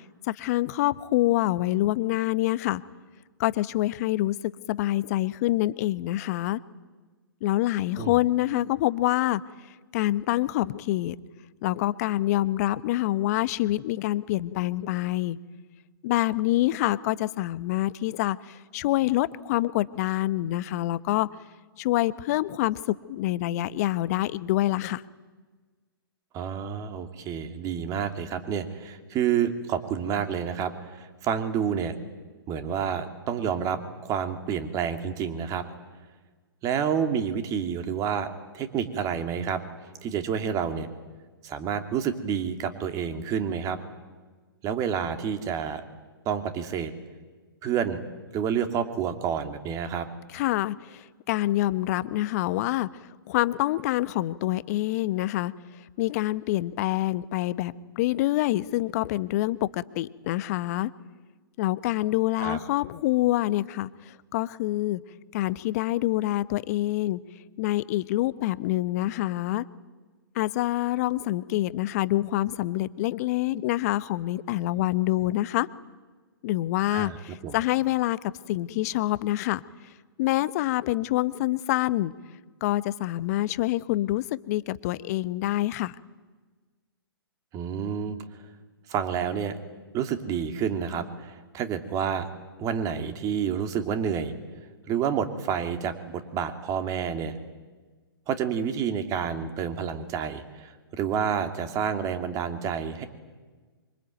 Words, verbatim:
จากทางครอบครัวไว้ล่วงหน้าเนี่ยค่ะก็จะช่วยให้รู้สึกสบายใจขึ้นนั่นเองนะคะแล้วหลายคอืมนนะคะก็พบว่าการตั้งขอบเขตแล้วก็การยอมรับนะคะว่าชีวิตมีการเปลี่ยนแปลงไปแบบนี้ค่ะก็จะสามารถที่จะช่วยลดความกดดันนะคะแล้วก็ช่วยเพิ่มความสุขในระยะยาวได้อีกด้วยล่ะค่ะอ๋อโอเคดีมากเลยครับเนี่ยคือขอบคุณมากเลยนะครับฟังดูเนี่ยเหมือนว่าต้องยอมรับความเปลี่ยนแปลงจริงๆนะครับแล้วมีวิธีหรือว่าเทคนิคอะไรไหมครับที่จะช่วยให้เราเนี่ยสามารถรู้สึกดีกับตัวเองขึ้นไหมครับแล้วเวลาที่จะต้องปฏิเสธเพื่อนหรือว่าเลือกครอบครัวก่อนแบบเนี้ยครับค่ะการยอมรับนะคะว่าความต้องการของตัวเองนะคะมีการเปลี่ยนแปลงไปแบบเรื่อยๆซึ่งก็เป็นเรื่องปกตินะคะแล้วการดูแลครับครอบครัวเนี่ยค่ะก็คือการที่ได้ดูแลตัวเองในอีกรูปแบบหนึ่งนะคะอาจจะลองสังเกตนะคะดูความสำเร็จเล็กๆนะคะของในแต่ละวันดูนะคะหรือว่าอาครับผม จะให้เวลากับสิ่งที่ชอบนะคะแม้จะเป็นช่วงสั้นๆก็จะสามารถช่วยให้คุณรู้สึกดีกับตัวเองได้ค่ะ อืมฟังแล้วเนี่ยรู้สึกดีขึ้นนะครับถ้าเกิดว่าวันไหนที่รู้สึกว่าเหนื่อยหรือว่าหมดไฟจากบทบาทพ่อแม่เนี่ยพอจะมีวิธีในการเติมพลังใจหรือว่าจะสร้างแรงบันดาลใจให้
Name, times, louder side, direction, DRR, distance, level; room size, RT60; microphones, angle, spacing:
voice 1, 0.2-2.8 3.4-4.4 4.7-6.6 7.4-9.4 9.9-11.1 11.6-15.4 16.0-21.3 21.8-25.0 50.3-52.9 53.3-55.5 56.0-60.9 61.6-65.0 65.3-67.2 67.6-69.6 70.3-75.7 76.4-78.2 78.5-79.6 80.2-82.1 82.6-86.0, left 16 dB, 40° left, 16 dB, 1.0 m, -26 dB
voice 2, 26.3-31.9 32.5-35.6 36.6-38.3 38.5-39.6 40.0-40.9 41.4-43.8 44.6-45.8 46.2-46.9 47.6-48.0 48.3-50.1 62.4-62.6 76.9-77.2 77.4-77.6 87.5-88.2 88.9-89.6 89.9-92.3 92.6-94.3 94.9-97.4 98.3-103.1, right 7 dB, 25° right, 8 dB, 2.7 m, -29 dB
26.0 x 24.5 x 9.3 m, 1.4 s
figure-of-eight pair, 125°, 13 cm